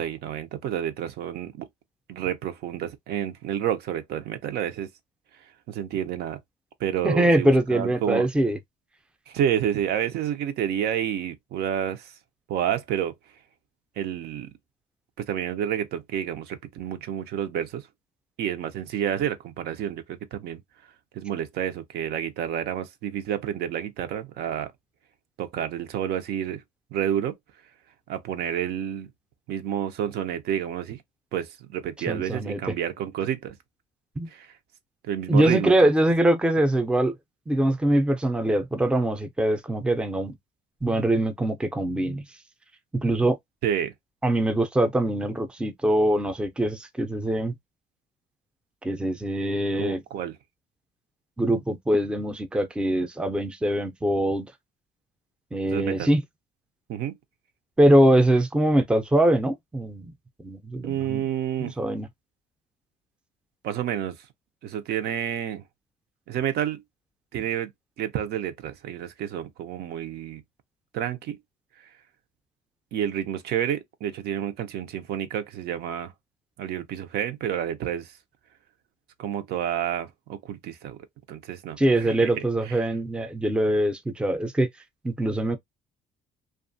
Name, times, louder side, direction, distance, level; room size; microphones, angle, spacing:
voice 1, 0.0-1.7 2.1-4.9 5.7-6.4 6.8-8.3 9.3-12.1 12.5-13.1 14.0-14.5 15.3-17.8 18.4-20.6 21.1-24.7 25.4-26.6 26.9-27.4 28.1-29.1 29.5-31.0 31.3-33.5 34.3-34.5 35.0-35.9 43.6-43.9 49.8-50.3 55.7-56.1 56.9-57.1 60.8-61.7 63.6-64.2 64.6-65.6 66.3-66.8 67.3-67.7 68.0-70.4 70.9-71.4 72.9-76.1 76.6-78.1 79.2-81.0 81.3-82.9, right 10 dB, 70° right, 0.6 m, -29 dB
voice 2, 7.0-8.6 32.1-32.6 34.2-34.3 35.3-37.1 37.5-40.3 40.8-42.2 42.9-43.4 44.2-47.5 48.8-50.0 51.4-54.5 55.5-56.2 57.8-60.1 60.4-61.3 61.8-62.1 81.8-84.7 85.0-85.6, right 1 dB, 5° right, 0.4 m, -23 dB
2.7 x 2.3 x 2.6 m
cardioid pair, 110°, 17 cm